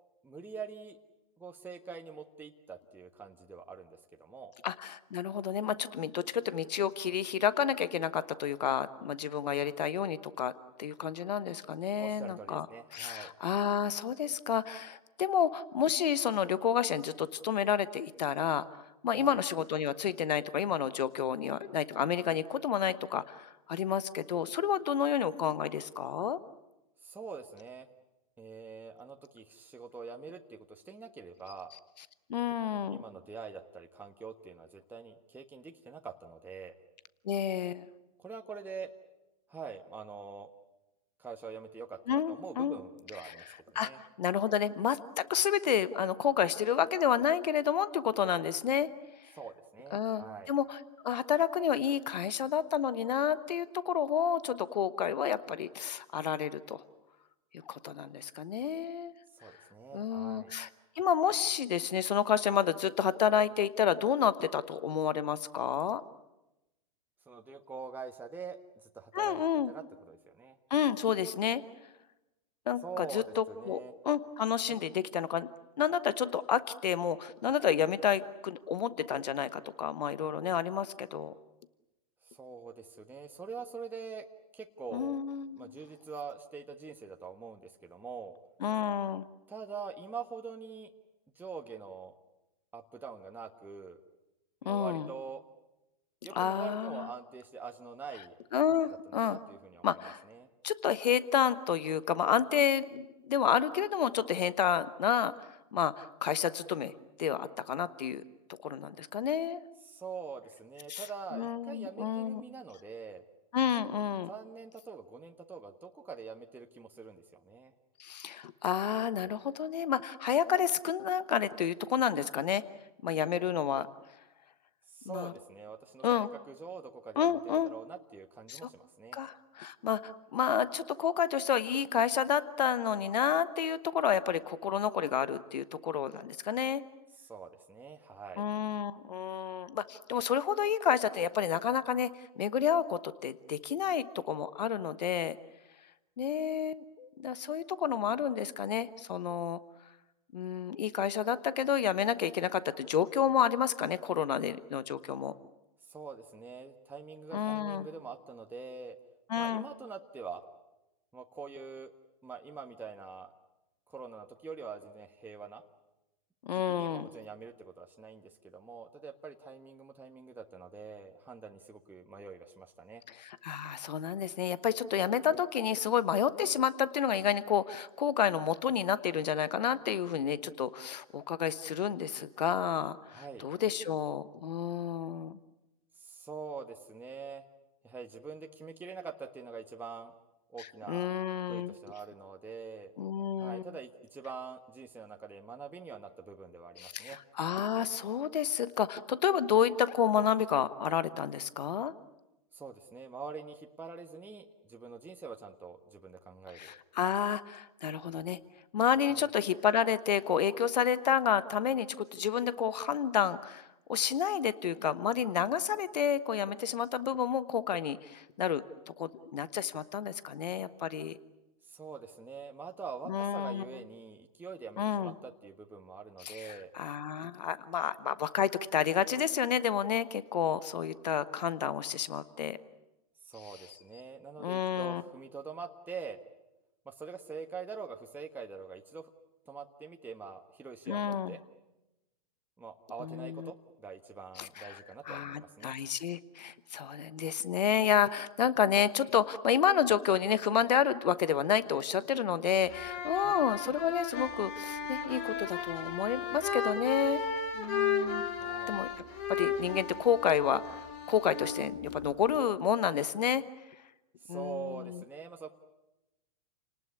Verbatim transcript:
無理やりこう正解に持っていったっていう感じではあるんですけども、あ、なるほどね。ま、ちょっとみどっちかというと道を切り開かなきゃいけなかったというか、ま、自分がやりたいようにとかっていう感じなんですかね、おっしゃるなんか。通りですね。はい。ああ、そうですか。でも、もしその旅行会社にずっと勤められていたら、ま、今のはい。仕事にはついてないとか、今の状況にはないとか、アメリカに行くこともないとかありますけど、それはどのようにお考えですか？そうですね。えーあの時仕事を辞めるっていうことをしていなければ、うーん。今の出会いだったり環境っていうのは絶対に経験できてなかったので、ええ。これはこれで、はい、あの、会社を辞めてよかったなとうん思う部うん。分ではありますけどあ、ね。なるほどね。全く全てあの、後悔してるわけではないけれどもっていうことなんですね。そうですね。うん。はい。でも、あ、働くにはいい会社だったのになっていうところを、ちょっと後悔はやっぱりあられるということなんですかね。そうですね。うーん。はい。今もしですね、その会社でまだずっと働いていたらどうなってたと思われますか？その旅行会社でずっと働いていうんうん。たらってことですよね。うん、そうですね。なんかずっとそうですね。こう、うん、楽しんでできたのか、なんだったらちょっと飽きて、もうなんだったら辞めたいく思ってたんじゃないかとか、まあ、いろいろね、ありますけど。そうですね。それはそれで結うー構、まあ、ん。充実はしていた人生だとは思うんですけども、うーん。ただ、今ほどに上下のアップダウンがなく、まあ、割うん。と良くも悪くもあ安定して味のないあ、うん、感じだったのかなうん。というふうには思いますま、ね。ちょっと平坦というか、ま、安定ではあるけれども、ちょっと平坦な、ま、会社勤めではあったかなっていうところなんですかね。そうですね。ただ、一回うん、辞めてるうん。身なので、うんうん。さんねん経とうがごねん経とうがどこかで辞めてる気もするんですよね。ああ、なるほどね。ま、早かれ少なかれというとこなんですかね。ま、辞めるのは。まそうですね。私のあ、うん。性格上、どこかで辞めてるだうんうん。ろうなっていう感じもそっしますね。か。ままあ、ちょっと後悔としては、いい会社だったのになっていうところはやっぱり心残りがあるっていうところなんですかね。そうですね。はうーい。ん、うーん。ま、でもそれほどいい会社ってやっぱりなかなかね、巡り合うことってできないとこもあるので、ね、だ、そういうところもあるんですかね。その、うーん、いい会社だったけど辞めなきゃいけなかったって状況もありますかね、コロナでの状況も。そうですね。タイミングうがタイミングでーん。もあったので、まあ、うん。今となっては、まあ、こういう、まあ、今みたいなコロナの時よりは全然平和なう時期に、まあ、もちろんん。辞めるってことはしないんですけども、ただやっぱりタイミングもタイミングだったので、判断にすごく迷いがしましたね。ああ、そうなんですね。やっぱりちょっと辞めた時にすごい迷ってしまったっていうのが意外にこう、後悔のもとになっているんじゃないかなっていう風にね、ちょっとお伺いするんですが、はい。どうでしょう？うーん。そうですね。やはり自分で決めきれなかったっていうのが一番大きうな悔いーん。としてはあるので、うはい。ただ、ーん。い一番人生の中で学びにはなった部分ではありますね。ああ、そうですか。例えばどういったこう学びがあられたんですか？そうですね。周りに引っ張られずに、自分の人生はちゃんと自分で考える。ああ、なるほどね。周りにちょっはい。と引っ張られて、こう影響されたがために、ちょっと自分でこう判断をしないでというか、周りに流されてこう辞めてしまった部分も後悔になるとこなっちゃしまったんですかね、やっぱり。そうですね。まあ、あとはう若さがゆえーん。に、勢いで辞めてしまったうん。っていう部分もあるので、ああ、あ、まあ、ま、若い時ってありがちですよね、でもね、結構そういった判断をしてしまって。そうですね。なのうで一度踏みーん。とどまって、まあ、それが正解だろうが不正解だろうが、一度止まってみて、まあ、広い視う野を持って、ん。まあ、う慌てないこーん。とが一番大事かなとは思ああ、いますね。大事。そうなんですね。いや、なんかね、ちょっと、ま、今の状況にね、不満であるわけではないとおっしゃってるので、うん、それはね、すごくね、いいことだとは思いますけどね。うーん。でもやっはい。ぱり人間って後悔は後悔としてやっぱ残るもんなんですね。うーん。そうですね。まあ、そ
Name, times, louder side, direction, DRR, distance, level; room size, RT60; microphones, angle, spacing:
voice 1, 0.2-1.0 1.4-4.5 12.0-13.3 19.1-19.4 27.0-27.9 28.4-31.7 32.9-36.7 38.2-38.9 39.5-40.5 41.2-44.0 49.3-50.5 59.3-60.5 67.3-70.6 72.8-73.9 74.7-74.8 82.2-84.2 84.5-85.2 85.5-88.3 89.5-90.9 91.3-92.1 92.7-94.0 94.6-95.4 96.2-98.4 99.0-99.9 100.2-100.5 109.8-113.2 114.3-117.7 124.9-129.2 137.1-138.4 155.8-159.0 159.3-160.4 161.1-161.9 162.2-163.3 163.9-165.6 166.5-173.0 183.1-183.5 186.0-187.4 187.8-190.1 190.5-191.1 191.4-192.9 193.4-197.2 202.5-206.7 209.0-209.3 221.6-226.7 233.2-236.2 236.8-239.1 239.5-241.4 242.6-245.8 253.2-253.3 258.4-258.8 264.2-265.5, right 5 dB, 10° right, 3 dB, 1.5 m, -45 dB
voice 2, 4.6-10.5 10.8-12.7 12.9-18.6 19.0-26.4 32.3-33.0 37.2-37.9 42.1-42.8 43.2-43.3 43.7-43.9 44.2-48.9 49.9-56.8 57.7-59.1 59.4-59.5 59.9-60.7 61.0-66.0 69.1-69.7 70.7-71.6 72.7-75.5 75.8-81.3 84.9-85.7 88.6-89.2 94.6-95.1 96.3-97.1 98.5-99.4 99.8-100.2 100.6-106.9 107.2-108.2 108.5-109.6 110.9-111.0 111.3-112.4 113.5-114.3 118.0-122.6 123.0-123.9 125.1-125.3 126.0-126.3 127.2-127.7 128.5-128.6 129.1-136.8 138.4-142.1 142.4-145.4 146.2-149.6 150.3-155.3 157.3-157.9 159.3-159.6 166.4-167.1 173.1-185.4 190.6-191.7 193.0-193.7 196.8-201.9 206.5-208.4 208.7-221.2 223.1-223.6 224.8-225.1 226.2-232.6 234.4-235.0 240.9-241.4 243.0-243.5 244.4-257.2 257.5-258.3 258.7-258.9 259.3-263.4 264.3-265.0, left 9 dB, 80° left, 16 dB, 1.2 m, -30 dB
sound 1, 252.6-262.4, left 6 dB, 50° left, 3.6 m, -35 dB
29.0 x 19.0 x 9.7 m, 0.98 s
hypercardioid pair, 125°, 21 cm